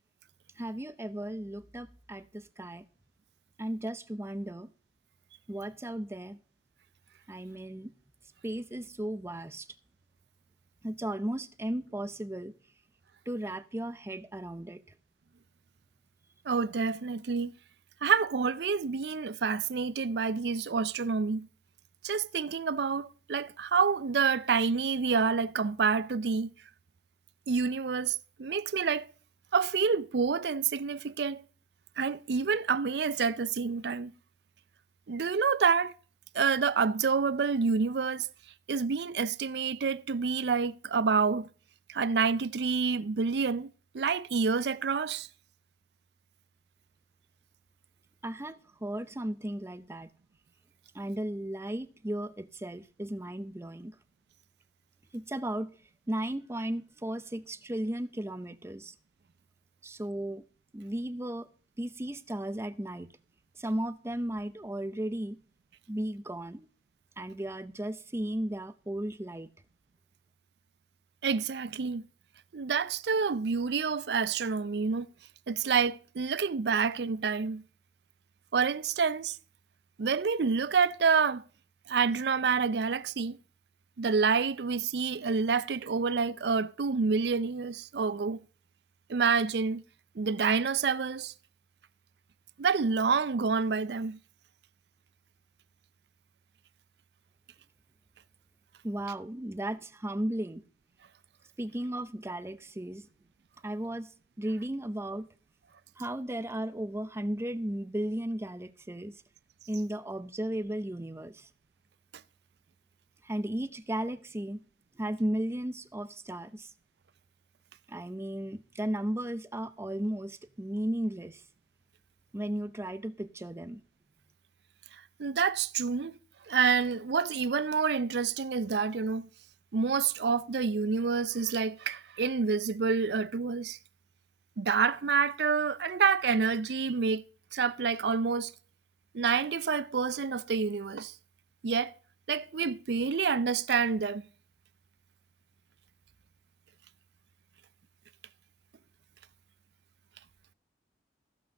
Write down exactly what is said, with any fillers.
Have you ever looked up at the sky and just wonder what's out there? I mean, space is so vast. It's almost impossible to wrap your head around it. Oh, definitely. I have always been fascinated by these astronomy. Just thinking about like how the tiny we are like compared to the universe makes me like I feel both insignificant and even amazed at the same time. Do you know that uh, the observable universe is being estimated to be like about uh, ninety-three billion light years across? I have heard something like that, and the light year itself is mind blowing. It's about nine point four six trillion kilometers. So we were we see stars at night. Some of them might already be gone and we are just seeing their old light. Exactly. That's the beauty of astronomy, you know. It's like looking back in time. For instance, when we look at the Andromeda galaxy, the light we see uh, left it over like uh, two million years ago. Imagine the dinosaurs were long gone by them. Wow, that's humbling. Speaking of galaxies, I was reading about how there are over one hundred billion galaxies in the observable universe, and each galaxy has millions of stars. I mean, the numbers are almost meaningless when you try to picture them. That's true. And what's even more interesting is that, you know, most of the universe is like invisible uh, to us. Dark matter and dark energy makes up like almost ninety-five percent of the universe. Yet, like we barely understand them.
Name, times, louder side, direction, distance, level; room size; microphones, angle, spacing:
voice 1, 0.6-2.8 3.6-4.7 5.5-6.4 7.3-7.9 8.4-9.7 10.8-12.5 13.3-14.8 48.2-50.1 50.9-53.9 55.1-55.7 56.1-58.9 59.8-60.4 60.7-61.5 61.8-63.1 63.6-65.4 65.9-66.7 67.2-69.5 98.8-100.6 101.6-103.1 103.6-104.1 104.4-105.3 106.0-109.2 109.7-111.5 113.2-114.6 115.0-116.7 117.9-121.4 122.3-123.8, right 1 dB, 15° right, 0.6 m, -35 dB
voice 2, 16.5-17.5 18.0-21.5 22.0-26.5 27.5-29.1 29.5-31.4 32.0-34.1 35.1-35.9 36.3-38.3 38.7-41.5 41.9-45.3 71.2-72.0 72.5-75.1 75.5-77.6 78.5-79.4 80.0-81.4 81.9-83.4 84.0-88.4 89.1-89.8 90.2-91.3 92.6-94.2 125.2-126.2 126.5-129.3 129.7-133.8 134.6-137.2 137.5-138.5 139.1-141.1 141.6-141.9 142.3-144.3, right 5 dB, 65° right, 0.5 m, -28 dB
15.0 x 5.8 x 6.5 m
head